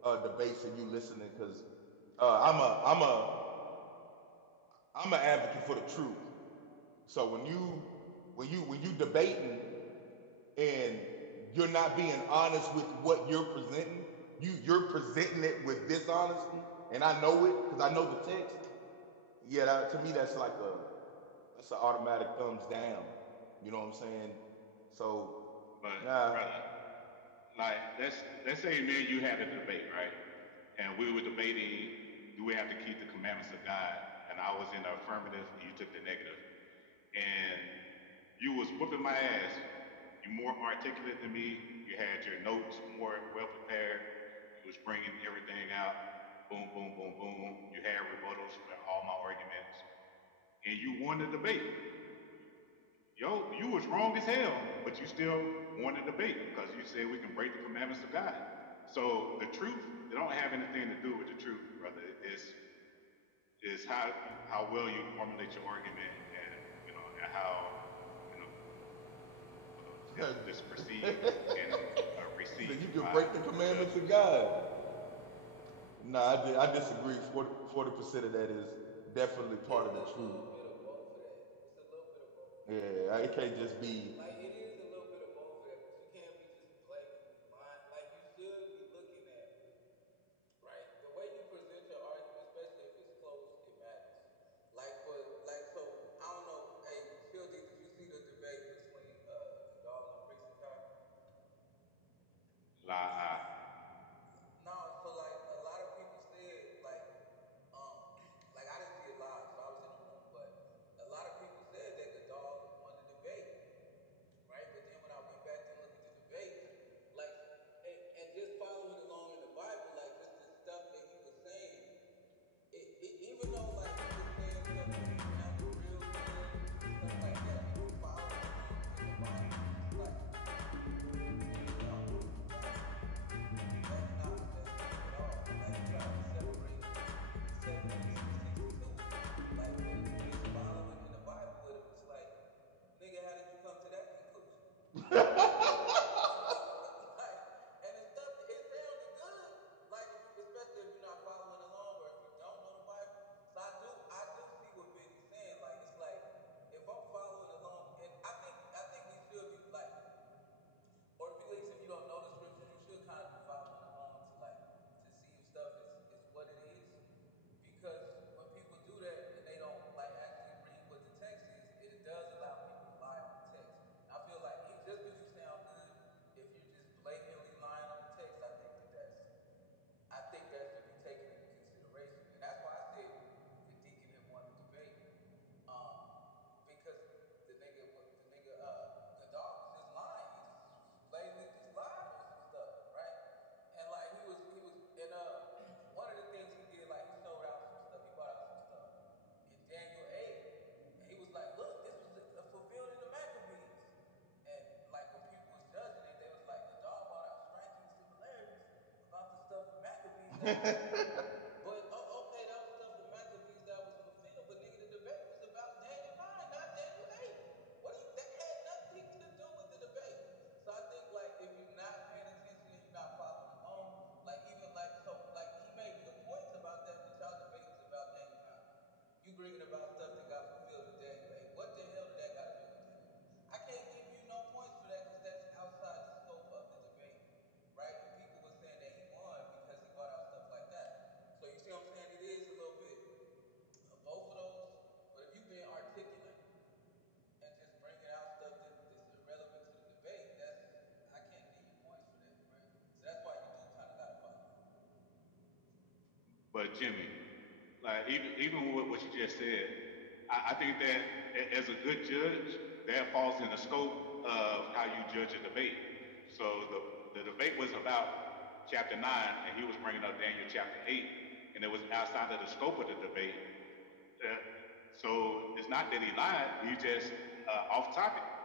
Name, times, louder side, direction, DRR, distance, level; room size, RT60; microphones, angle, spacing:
voice 1, 0.0-1.6 2.2-3.3 4.9-6.2 7.1-7.8 8.4-9.6 10.6-11.1 11.4-14.0 14.4-18.5 19.4-20.9 21.6-23.1 23.6-24.4 25.0-25.3 26.0-26.4 70.1-72.0 72.6-74.5 76.0-78.7 79.1-79.9 80.2-80.3 82.7-84.1 144.9-146.5 210.4-211.3, right 7 dB, 70° right, 8 dB, 1.0 m, -33 dB
voice 2, 27.5-30.1 30.8-31.9 32.4-36.4 37.1-37.8 38.4-39.6 40.2-41.6 41.9-44.0 44.6-46.0 46.5-49.8 50.6-51.6 53.2-58.4 58.9-62.5 63.6-67.7 68.3-68.5 69.9-71.1 71.6-71.8 72.2-73.3 73.7-73.8 102.8-103.4 256.5-257.1 257.8-259.8 260.3-262.6 262.9-265.8 266.3-268.2 268.7-271.1 271.5-273.4 274.2-274.4 274.9-277.1 277.5-278.2, left 6 dB, 70° left, 7 dB, 1.2 m, -38 dB
sound 1, 64.3-76.9 77.3-78.4, left 1 dB, ahead, 1.3 m, -54 dB
voice 3, 72.1-72.5 72.8-72.9 74.9-75.5 75.8-76.2 78.1-78.8 79.7-83.2 83.5-83.7 84.1-89.5 90.6-94.1 94.7-117.3 117.8-121.9 122.7-145.4 146.2-149.6 149.9-186.3 186.7-187.0 187.5-193.1 193.7-210.6 211.0-211.2 211.6-228.6 229.2-244.7 245.1-256.6, right 1 dB, 30° right, 0 dB, 1.2 m, -52 dB
sound 2, 123.4-140.7, left 3 dB, 40° left, 0.7 m, -41 dB
21.0 x 9.9 x 3.4 m, 2.9 s
omnidirectional pair, 1.7 m